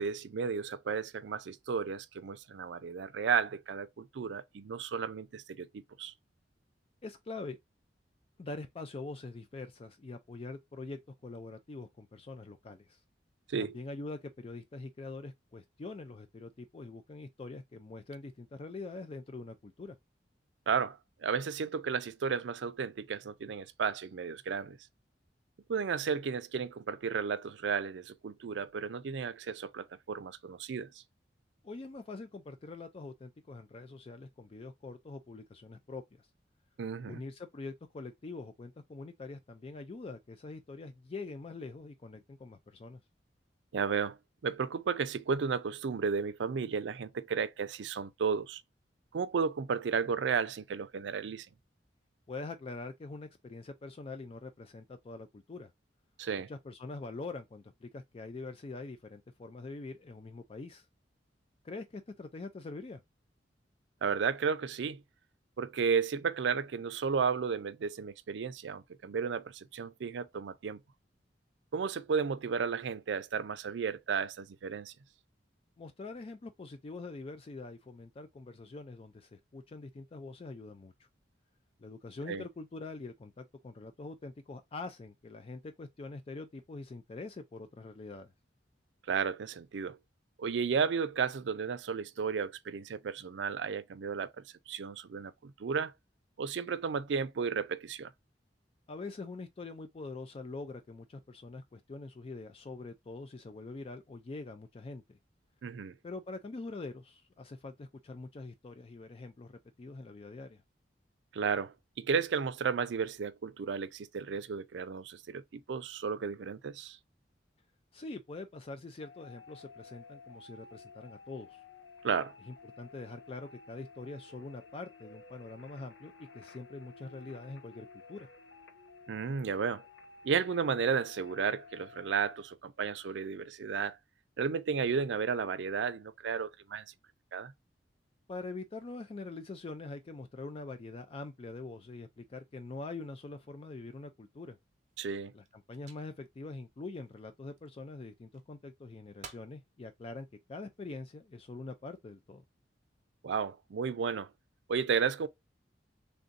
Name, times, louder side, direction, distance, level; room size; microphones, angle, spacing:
voice 1, 0.0-6.1 13.5-13.8 20.7-24.8 25.7-30.9 36.8-37.2 43.7-44.2 44.4-48.6 49.1-51.5 56.2-56.5 64.0-65.0 65.6-70.8 71.7-74.9 82.3-82.4 89.1-90.0 90.4-95.9 96.4-98.1 105.6-105.9 111.3-117.0 122.0-122.3 129.1-129.8 130.2-134.0 134.4-136.9 137.3-137.5 145.0-145.3 153.2-154.3 154.7-155.3, right 6 dB, 80° right, 0.4 m, -33 dB
voice 2, 7.0-7.6 8.4-13.0 13.6-20.0 31.6-36.3 37.0-43.0 52.3-55.7 56.5-60.9 61.6-63.0 75.8-80.9 81.8-88.3 98.9-105.2 106.0-110.6 117.9-121.6 122.5-128.3 138.3-144.6 145.3-152.4, left 3 dB, 35° left, 0.4 m, -44 dB
sound 1, 119.0-132.4, left 4 dB, 90° left, 0.6 m, -53 dB
sound 2, 144.8-147.9 148.3-148.9 149.2-149.6 150.1-150.9 151.6-152.0, right 5 dB, 40° right, 0.7 m, -55 dB
3.5 x 2.6 x 3.8 m
head